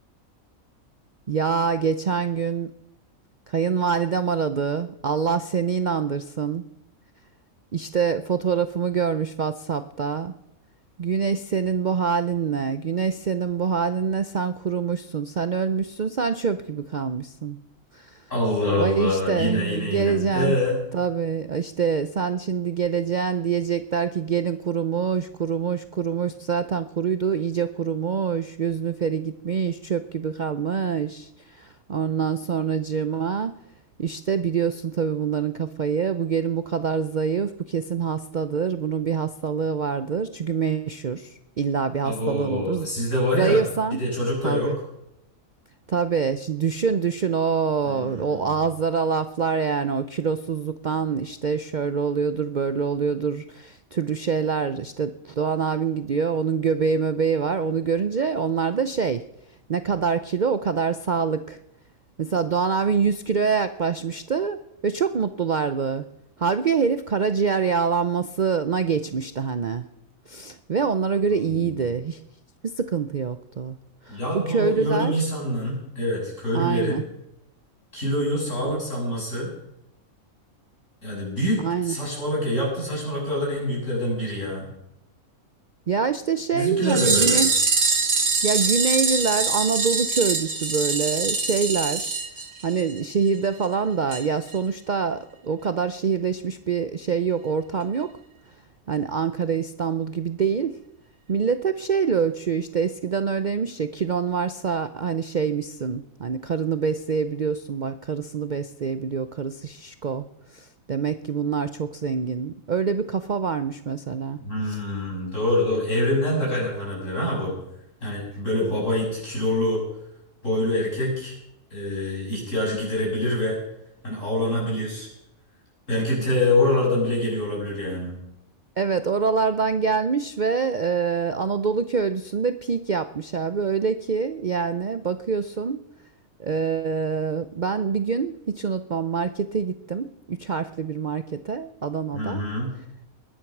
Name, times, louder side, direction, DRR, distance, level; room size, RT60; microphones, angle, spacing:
voice 1, 1.3-2.7 3.5-6.6 7.7-10.3 11.0-17.6 17.9-18.2 18.8-20.6 20.9-33.6 34.0-42.9 43.3-44.0 44.4-44.8 45.9-59.2 59.7-61.6 62.2-66.0 66.4-69.9 70.3-72.2 72.6-73.8 74.1-75.1 76.5-77.0 78.6-78.8 81.6-82.0 85.9-87.5 88.4-92.1 92.6-98.1 98.9-100.8 101.3-110.3 110.5-114.4 114.7-114.8 126.2-126.3 128.8-135.8 136.4-142.4, right 6 dB, 50° right, 11 dB, 0.6 m, -25 dB
voice 2, 18.3-20.7 42.0-44.7 47.8-48.6 71.4-71.8 74.1-77.0 77.9-79.5 81.0-84.7 86.5-87.4 114.4-117.5 118.0-119.8 120.4-121.3 121.7-123.6 124.0-125.1 125.9-128.1 142.1-142.7, left 1 dB, 65° left, -4 dB, 7.8 m, -25 dB
sound 1, 86.8-93.0 93.3-93.4 93.6-93.7 94.1-94.2 94.5-94.6, right 4 dB, 85° right, 2.5 m, -24 dB
20.5 x 10.5 x 6.0 m, 0.81 s
omnidirectional pair, 1.4 m